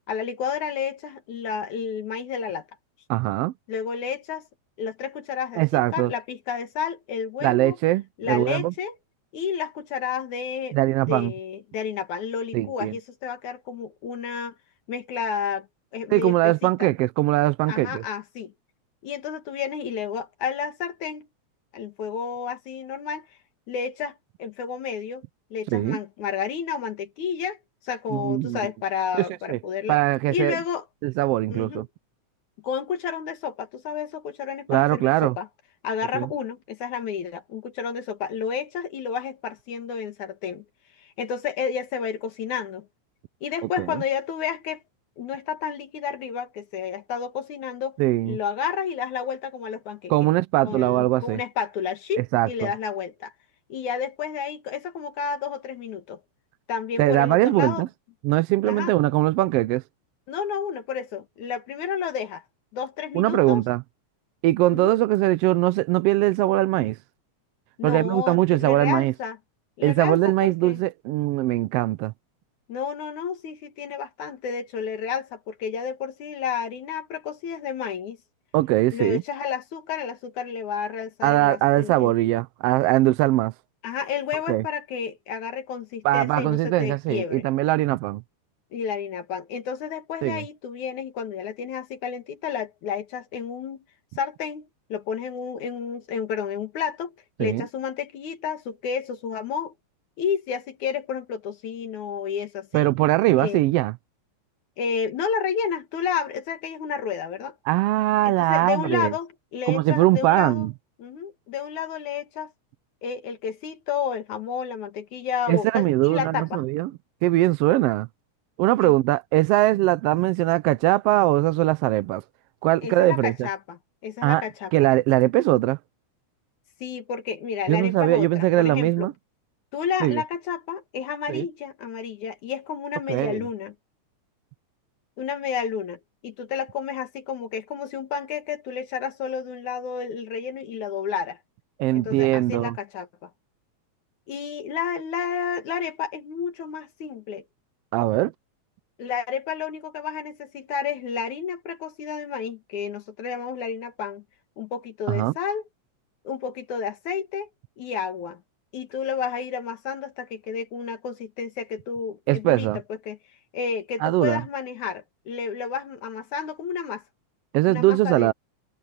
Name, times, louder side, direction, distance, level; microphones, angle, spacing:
voice 1, 0.1-2.6 3.7-4.5 4.8-7.8 8.2-9.0 9.3-10.8 11.1-14.5 14.9-15.7 15.9-16.9 17.7-18.5 19.0-21.3 21.7-23.3 23.7-25.2 25.5-27.6 27.8-30.0 30.3-30.8 31.5-31.8 32.6-35.5 35.8-40.6 41.0-42.9 43.4-44.8 45.2-48.0 48.2-50.3 50.6-53.3 53.7-56.2 56.7-57.9 58.6-58.9 60.3-62.4 62.7-63.6 64.7-65.0 67.8-69.4 69.8-70.8 72.7-78.2 78.9-82.1 83.8-87.5 88.7-93.8 94.2-97.1 97.4-99.7 100.2-102.9 103.4-103.6 104.8-107.6 108.2-110.7 111.0-112.5 113.0-116.6 118.8-118.9 122.8-124.7 126.8-129.1 129.7-133.7 135.2-141.4 141.9-143.3 144.3-147.4 149.0-154.2 154.6-155.6 156.2-157.5 157.8-158.4 158.7-162.7 163.1-163.2 163.5-167.0 167.7-168.3, left 7 dB, 80° left, 3.3 m, -31 dB
voice 2, 3.1-3.5 5.6-6.1 7.4-8.7 10.7-11.3 12.5-12.9 16.1-18.0 25.7-26.0 28.1-28.6 29.5-29.6 29.9-30.6 31.0-31.9 34.7-35.4 36.1-36.2 43.8-44.0 48.0-48.4 50.1-51.4 52.3-52.7 57.0-57.9 58.2-59.8 63.1-63.8 64.4-67.0 67.8-69.1 69.8-72.1 78.5-79.2 81.2-83.5 84.5-84.6 86.0-88.2 90.2-90.4 97.4-97.6 102.7-103.9 107.7-109.1 109.7-110.7 115.5-116.9 117.2-118.1 118.6-122.2 122.6-123.5 124.2-124.4 124.7-125.8 127.7-129.1 130.0-130.2 131.3-131.5 133.1-133.4 141.8-142.7 147.9-148.3 155.1-155.3 162.3-162.8 164.0-164.4 167.5-168.3, right 17 dB, 80° right, 1.3 m, -21 dB
omnidirectional pair, 3.3 m